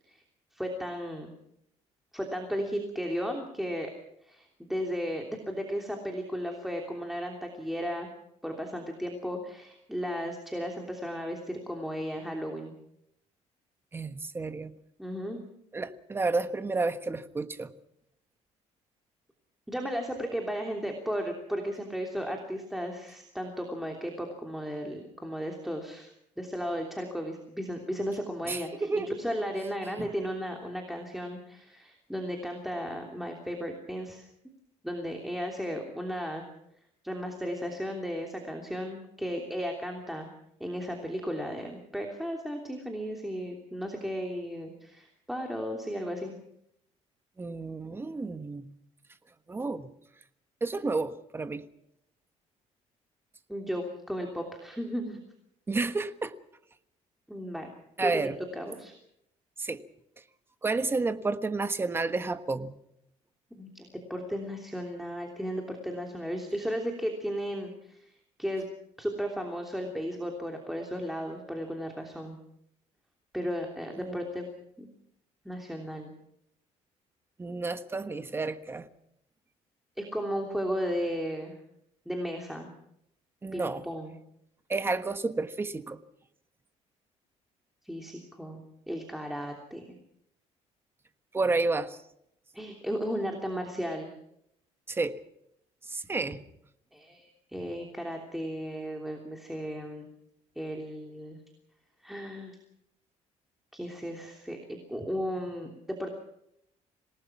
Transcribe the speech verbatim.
Fue tan, fue tanto el hit que dio que desde después de que esa película fue como una gran taquillera por bastante tiempo, las cheras empezaron a vestir como ella en Halloween. En serio. Ujú. La, la verdad es primera vez que lo escucho. Yo me la sé porque varias gente, por, porque siempre he visto artistas tanto como de K-pop como del, como de estos, de este lado del charco, vis- vis- vistiéndose como ella. Incluso la Arena Grande tiene una, una canción donde canta My Favorite Things, donde ella hace una remasterización de esa canción que ella canta en esa película de Breakfast at Tiffany's y no sé qué, y Bottles y algo así. Mm, oh, eso es nuevo para mí. Yo con el pop. Vale, A creo que te ver, toca a vos. sí. ¿Cuál es el deporte nacional de Japón? El deporte nacional, tienen deporte nacional. Yo yo solo sé que tienen, que es súper famoso el béisbol por, por esos lados, por alguna razón. Pero eh, Mm, deporte nacional. No estás ni cerca. Es como un juego de, de mesa, ping No, pong, es algo súper físico. físico, el karate. Por ahí vas. Es es un arte marcial. Sí. Sí. Eh, karate, bueno, me sé, el... ¿Qué es ese? Eh, Un deporte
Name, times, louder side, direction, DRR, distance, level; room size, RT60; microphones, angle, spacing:
voice 1, 0.5-1.3 2.1-3.9 4.2-8.1 8.4-12.7 15.0-15.4 19.7-34.3 34.8-36.4 37.0-40.3 40.6-46.3 53.5-55.2 57.3-57.7 58.0-58.1 58.5-58.9 63.6-68.7 69.0-72.4 73.3-74.5 74.8-74.9 75.4-76.1 80.0-81.6 82.0-82.7 83.5-84.1 87.8-88.6 88.9-89.9 92.5-94.1 96.9-100.1 100.5-101.4 102.0-102.6 103.7-106.1, equal, ahead, 2 dB, 3.1 m, -35 dB
voice 2, 13.9-14.7 15.7-17.7 28.4-29.1 30.0-30.1 47.4-48.7 49.5-49.9 50.6-51.6 55.7-56.3 58.0-58.4 59.6-59.8 60.6-62.7 74.0-74.2 77.4-78.9 83.4-83.8 84.7-86.0 91.3-92.0 94.9-95.2 95.8-96.4, right 3 dB, 20° right, 10 dB, 1.4 m, -31 dB
26.5 x 18.5 x 6.0 m, 0.76 s
cardioid pair, 130°, 13 cm